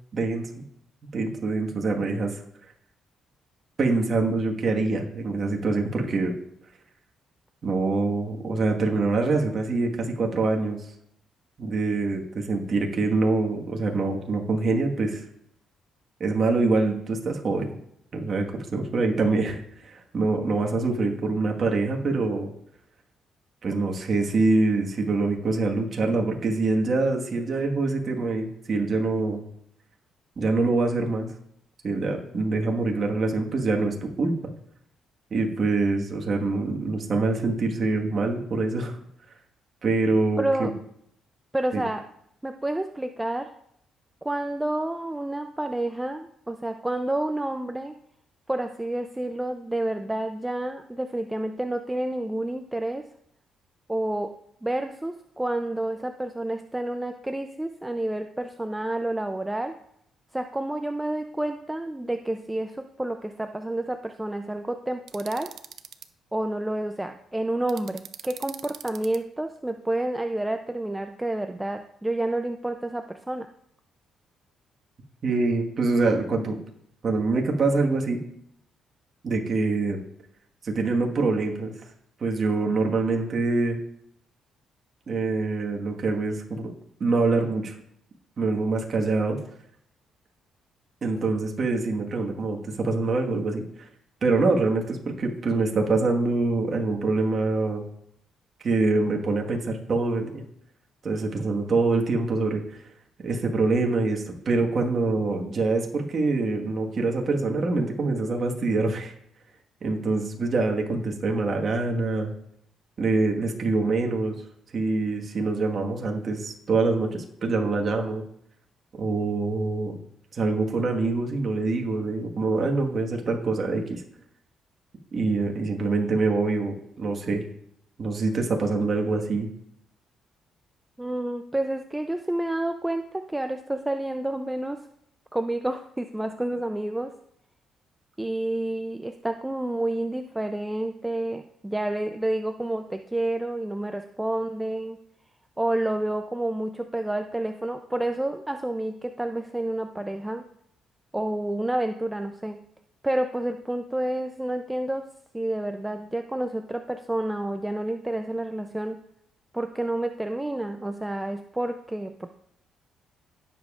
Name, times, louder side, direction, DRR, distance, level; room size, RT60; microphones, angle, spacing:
voice 1, 0.1-0.6 1.1-2.4 3.8-6.3 7.6-10.8 11.6-15.2 16.2-17.7 18.1-22.5 23.6-29.4 30.4-31.3 31.8-34.4 35.3-39.0 39.8-40.7 41.7-41.8 75.2-76.6 77.0-78.2 79.2-80.0 80.6-81.9 82.2-83.8 85.1-86.7 87.0-87.8 88.4-89.4 91.0-93.6 94.2-97.8 98.6-100.4 101.0-102.8 103.2-109.1 109.8-112.3 113.0-114.3 114.7-118.2 119.0-120.0 120.3-124.0 125.1-127.4 128.0-129.5, right 3 dB, 45° right, 1 dB, 1.6 m, -25 dB
voice 2, 40.4-40.7 41.5-42.0 42.4-43.5 44.2-47.9 48.5-53.1 53.9-59.8 60.3-65.5 66.3-73.5 131.0-134.8 135.3-137.1 138.2-145.0 145.6-150.4 151.1-152.7 153.0-155.1 155.3-159.0 159.5-162.3, right 1 dB, 10° right, 7 dB, 0.5 m, -29 dB
sound 1, 65.1-66.1 67.7-69.2, right 9 dB, 70° right, 0.6 m, -42 dB
17.0 x 7.1 x 2.5 m, 0.71 s
cardioid pair, 90°, 0 cm